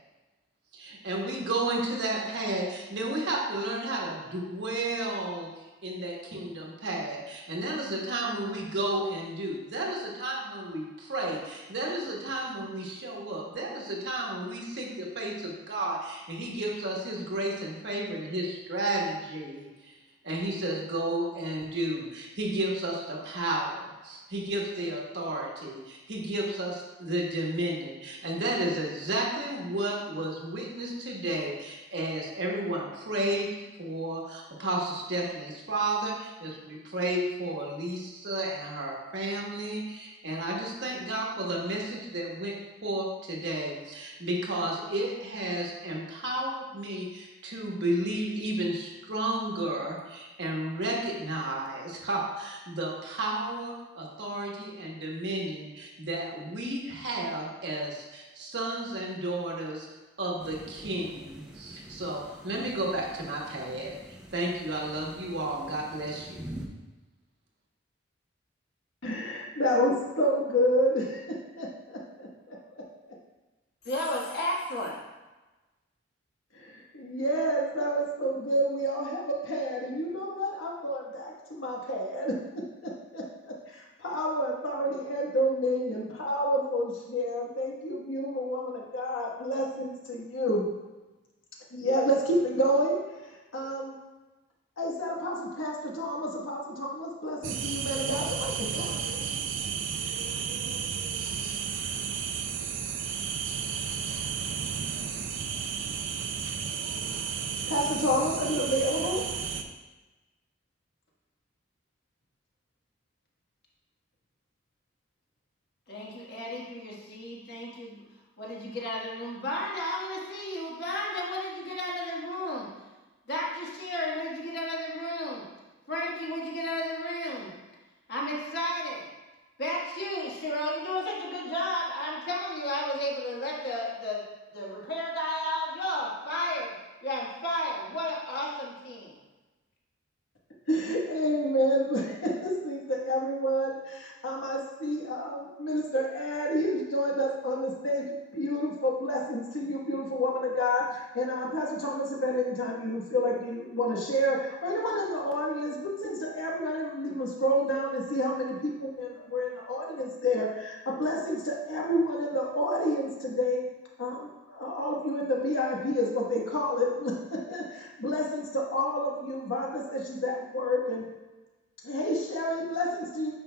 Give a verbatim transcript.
And we go into that path, and then we have to learn how to dwell in that kingdom path. And that is the time when we go and do. That is the time when we pray. That is the time when we show up. That is the time when we seek the face of God, and He gives us His grace and favor and His strategy. And He says, go and do. He gives us the power. He gives the authority. He gives us the dominion. And that is exactly what was witnessed today as everyone prayed for Apostle Stephanie's father, as we prayed for Lisa and her family. And I just thank God for the message that went forth today, because it has empowered me to believe even stronger and recognize huh, the power, authority, and dominion that we have as sons and daughters of the King. So let me go back to my pad. Thank you. I love you all. God bless you. That was so good. That was excellent. Yes, that was so good. We all have a pad. And you know what? I'm going back to my pad. Power, authority, and dominion. Powerful share. Thank you, beautiful woman of God. Blessings to you. Yeah, let's keep it going. Um, is that Apostle Pastor Thomas? Apostle Thomas, blessings to you, man. God, I like it. Pastor Thomas, are you available? Thank you, Eddie, for your seed. Thank you. What did you get out of the room? Vonda, I want to see you. Vonda, what did you get out of the room? Doctor Sherry, what did you get out of the room? Frankie, what did you get out of the room? I'm excited. Back to you, Cheryl. You're doing such a good job. I'm telling you, I was able to let the, the, the repair guy out. You're on fire. You're on fire. What an awesome team. Amen. Blessings to everyone. Um, I see uh, Minister Addie, who's joined us on the stage. Beautiful blessings to you, beautiful woman of God. And uh, Pastor Thomas, if at any time you feel like you want to share, or anyone in the audience, blessings to everyone. You can scroll down and see how many people in, were in the audience there. Uh, blessings to everyone in the audience today. Um, All of you in the V I P is what they call it. Blessings to all of you. Vonda says she's at work. And hey, Sherry, blessings to you.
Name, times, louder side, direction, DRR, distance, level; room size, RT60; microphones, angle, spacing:
voice 1, 0.7-5.5 5.8-19.9 20.2-42.5 42.8-59.9 60.2-66.4, right 1 dB, 55° right, -2 dB, 1.2 m, -32 dB
sound 1, 60.4-66.7, right 1 dB, 5° right, 0.6 m, -46 dB
voice 2, 69.0-71.7 76.5-82.4 82.8-90.6 91.7-93.9 94.8-99.0 107.7-109.2 140.7-163.6 164.0-171.0 171.8-173.3, equal, 80° left, -2 dB, 1.2 m, -29 dB
voice 3, 73.8-75.0 115.9-118.0 118.4-122.7 123.3-125.4 125.9-127.5 128.1-129.0 129.6-134.2 134.5-136.7 137.0-139.1, left 1 dB, 50° left, -3 dB, 1.4 m, -33 dB
sound 2, 97.4-109.6, right 7 dB, 75° right, 0.5 m, -33 dB
9.1 x 5.6 x 2.2 m, 1.1 s
head